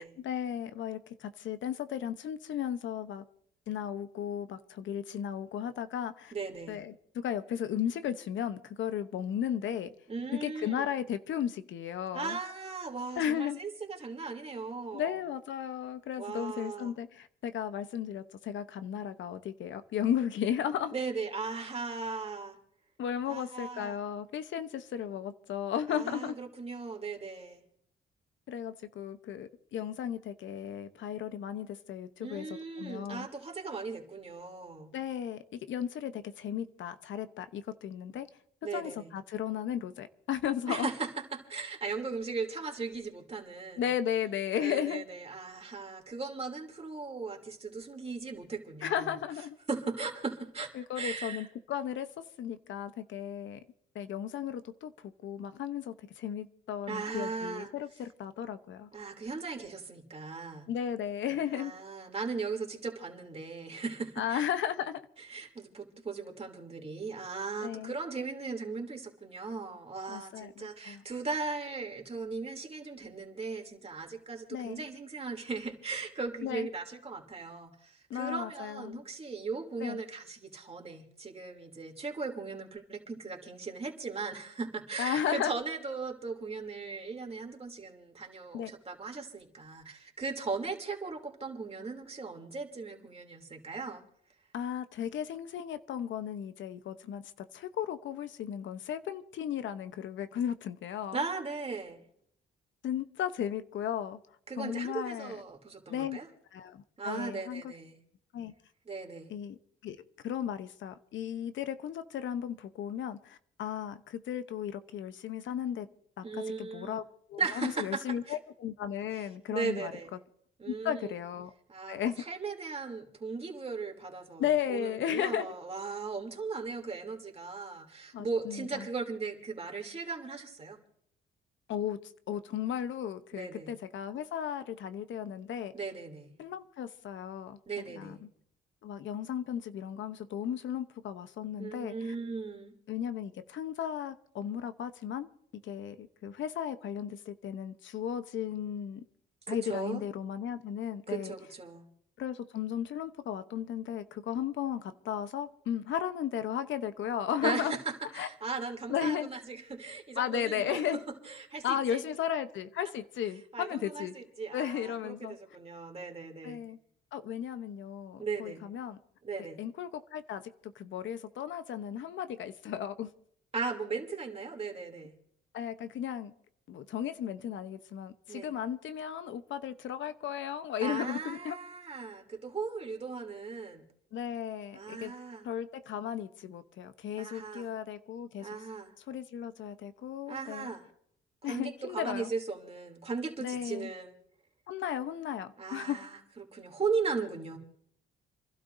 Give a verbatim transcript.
네. 막 이렇게 같이 댄서들이랑 춤추면서 막 지나오고 막 저기를 지나오고 하다가 네네. 이제 누가 옆에서 음식을 주면 그거를 먹는데 그게 그 음. 나라의 대표 음식이에요. 아. 와 정말 센스가 장난 네 아니네요. 맞아요. 그래 가지고 너무 와. 재밌었는데 제가 말씀드렸죠. 제가 간 나라가 어디게요? 영국이에요. 네네. 아하. 뭘 아하. 먹었을까요? 피쉬앤칩스를 먹었죠. 아 그렇군요. 네네. 그래 가지고 그 영상이 되게 바이럴이 많이 됐어요 유튜브에서도 음. 아 보면. 또 화제가 많이 됐군요. 네. 이게 "연출이 되게 재밌다. 잘했다." 이것도 있는데 "표정에서 다 네네. 드러나는 로제." 하면서 아 영국 음식을 차마 즐기지 못하는. 네네네. 네네네. 아하. 그것만은 프로 아티스트도 숨기지 못했군요. 그거를 저는 직관을 했었으니까 되게 네 영상으로도 또 보고 막 하면서 되게 재밌던 기억이 아. 새록새록 나더라고요. 아 그 현장에 계셨으니까. 네네. 아 나는 여기서 직접 봤는데 아. 아직 보 보지 못한 분들이. 아 또 네. 그런 재밌는 장면도 있었군요. 와 맞아요, 진짜 맞아요. 두 달 전이면 시간이 좀 됐는데 진짜 아직까지도 네. 굉장히 생생하게 그 그 기억이 네. 나실 것 같아요. 아 그러면 맞아요. 혹시 요 네. 공연을 가시기 전에 지금 이제 최고의 공연은 블랙핑크가 갱신을 했지만 그전에도 또 공연을 일 년에 한두 번씩은 네. 다녀오셨다고 하셨으니까 그전에 최고로 꼽던 공연은 혹시 언제쯤의 공연이었을까요? 아 되게 생생했던 거는 이제 이거지만 진짜 최고로 꼽을 수 있는 건 세븐틴이라는 그룹의 콘서트인데요. 아 네. 진짜 재밌고요. 그건 이제 정말 한국에서 보셨던 네 걸까요? 맞아요. 아 네 한국에서 네네네. 네. 네네. 이 이 그런 말이 있어요. 이들의 콘서트를 한번 보고 오면 '아 그들도 이렇게 열심히 사는데 나까짓 게 음. 뭐라고.' 하면서 열심히 살게 된다는 그런 말이 네네네. 있거든요. 진짜 음. 그래요. 아 그 네. 삶에 대한 동기부여를 받아서 네. 오는군요. 와 엄청나네요 그 에너지가. 뭐 진짜 맞습니다. 그걸 근데 그 말을 실감을 하셨어요? 어 지 어 정말로 그 그때 네네. 제가 회사를 다닐 때였는데 네네네. 슬럼프였어요. 네네네. 약간 막 영상 편집 이런 거 하면서 너무 슬럼프가 왔었는데 음. 왜냐면 이게 창작 업무라고 하지만 이게 그 회사에 관련됐을 때는 주어진 그쵸. 가이드라인대로만 해야 되는 그쵸, 네 그쵸. 그래서 점점 슬럼프가 왔던 땐데 그거 한 번 갔다 와서 음 하라는 대로 하게 되고요. '아 난 네. 감사하구나 지금 이 아 정도는 뭐 네네. 할 수 '아 열심히 있지.' 살아야지. 할 수 있지. 아 이 하면 정도는 할 수 되지.' 있지. 네 아 그렇게 이러면서 되셨군요. 네네네. 네. 아 왜냐하면요. 거기 네네. 가면 그 네네. 앵콜곡 할 때 아직도 그 머리에서 떠나지 않는 한 마디가 있어요. 아 뭐 멘트가 있나요? 네네네. 아 약간 그냥 뭐 정해진 멘트는 아니겠지만 "지금 네. 안 뛰면 오빠들 들어갈 거예요." 막 이러거든요. 아 그 또 호응을 유도하는. 네. 이게 아. 절대 가만히 있지 못해요. 계속 뛰어야 아하. 되고 계속 스 아하. 소리 질러 줘야 되고 네. 아하. 관객도 가만히 힘들어요. 있을 수 없는 관객도 네. 지치는. 혼나요, 혼나요. 아 그렇군요. 혼이 나는군요.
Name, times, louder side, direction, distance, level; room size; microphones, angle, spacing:
voice 1, 0.0-3.2 3.7-6.3 6.7-9.9 10.4-12.4 13.2-13.6 14.9-20.9 23.0-26.3 28.5-32.5 32.8-33.3 34.9-38.3 38.7-40.9 43.8-45.0 48.8-49.6 50.7-52.1 52.4-53.6 53.9-58.9 60.7-61.7 64.2-65.1 67.6-68.0 70.1-71.0 74.5-74.8 76.4-76.7 78.1-79.0 79.8-80.0 85.0-85.5 88.5-88.7 94.5-101.2 102.8-104.2 104.6-105.4 105.9-106.2 106.5-107.7 108.3-108.5 109.3-110.0 110.2-115.9 116.2-117.0 117.3-119.9 120.7-121.5 121.9-122.2 124.4-125.5 128.1-128.9 131.7-135.7 136.4-137.6 138.0-138.2 138.8-141.9 142.9-145.3 145.6-149.0 149.5-151.3 152.2-157.8 158.2-158.3 158.9-159.3 160.2-161.0 161.6-164.1 164.5-165.4 166.4-166.8 167.1-169.0 169.4-173.1 175.5-176.3 176.7-181.6 184.1-185.1 185.4-188.5 189.0-190.7 191.4-192.3 193.4-193.9 194.7-196.0, left 9 dB, 70° left, 0.9 m, -35 dB
voice 2, 6.3-6.8 10.1-10.9 12.1-15.2 16.2-16.9 20.9-22.6 23.3-23.9 25.9-27.6 32.2-34.9 38.6-39.1 40.7-43.9 44.6-49.1 49.7-51.5 56.9-57.7 58.9-60.7 61.5-64.4 65.2-94.0 101.1-102.0 104.5-106.3 107.0-108.0 108.8-109.3 116.2-117.0 117.4-118.0 118.3-118.4 119.1-119.2 119.5-120.1 120.6-121.1 121.7-130.8 133.3-133.7 135.7-136.3 137.7-138.2 141.6-142.8 149.5-150.0 151.1-151.9 157.4-160.8 161.2-162.0 163.5-166.6 168.2-168.6 169.2-169.6 173.5-175.1 178.3-178.5 180.8-183.8 184.7-185.5 187.2-187.7 188.4-188.9 190.3-190.8 191.4-194.1 195.6-197.6, right 4 dB, 30° right, 3.0 m, -38 dB
30.0 x 12.0 x 2.7 m
cardioid pair, 90°, 20 cm